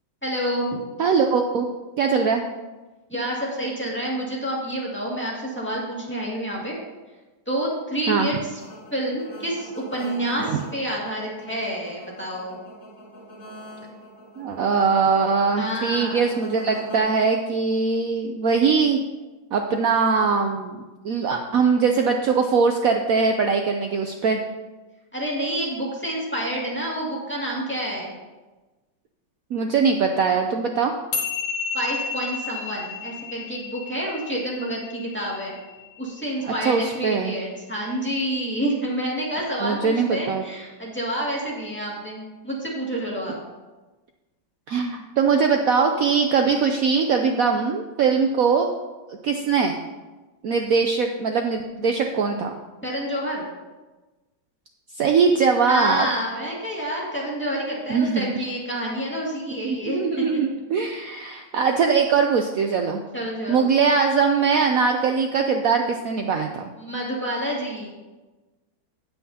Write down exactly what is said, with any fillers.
Hello. Hello. क्या चल रहा है? यार सब सही चल रहा है। मुझे तो आप ये बताओ, मैं आपसे सवाल पूछने आई हूँ यहाँ पे। तो थ्री हाँ। इडियट्स फिल्म किस उपन्यास पे आधारित है, बताओ। ठीक है, हाँ। मुझे लगता है कि वही अपना ल- हम जैसे बच्चों को फोर्स करते हैं पढ़ाई करने के उस पे। अरे नहीं, एक बुक से इंस्पायर्ड है ना, वो बुक का नाम क्या है? मुझे नहीं पता है, तुम बताओ। फाइव पॉइंट समवन ऐसे करके एक बुक है, उस चेतन भगत की किताब है। उससे अच्छा, इंस्पायर्ड है उस थ्री पे है। इडियट्स। हाँ जी। मैंने कहा सवाल मुझे नहीं पूछते हैं, पता। और जवाब ऐसे दिए हैं आपने। मुझसे पूछो, चलो आप। तो मुझे बताओ कि कभी खुशी कभी गम फिल्म को किसने निर्देशक मतलब निर्देशक कौन था? करण जौहर। सही जवाब। हाँ, मैं क्या यार, करण जौहर ही करता है, उस टाइम की कहानी है ना, उसी की है ये। अच्छा, तो एक और पूछती हूँ, चलो। चलो चलो। मुगले आजम में अनारकली का किरदार किसने निभाया था? मधुबाला जी।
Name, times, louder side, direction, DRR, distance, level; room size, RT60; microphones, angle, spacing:
voice 1, 0.2-0.8 3.1-6.8 7.5-8.3 8.9-12.6 15.5-16.3 25.1-28.1 31.7-35.5 36.0-43.4 52.8-53.5 55.7-60.1 63.1-63.6 66.8-67.9, equal, 5° left, -5 dB, 1.9 m, -28 dB
voice 2, 1.0-1.7 2.0-2.4 8.1-8.3 10.5-10.6 14.4-19.0 19.5-24.4 29.5-30.9 36.4-37.3 39.6-40.4 44.7-48.8 49.1-49.8 50.4-52.5 54.9-56.1 57.9-58.3 59.6-63.0 63.5-66.7, right 5 dB, 90° right, 4 dB, 0.7 m, -21 dB
sound 1, 8.6-17.0, equal, 35° left, 2.0 m, -43 dB
sound 2, 31.1-37.7, left 5 dB, 75° left, 1.8 m, -33 dB
17.0 x 5.7 x 2.8 m, 1.2 s
omnidirectional pair, 2.2 m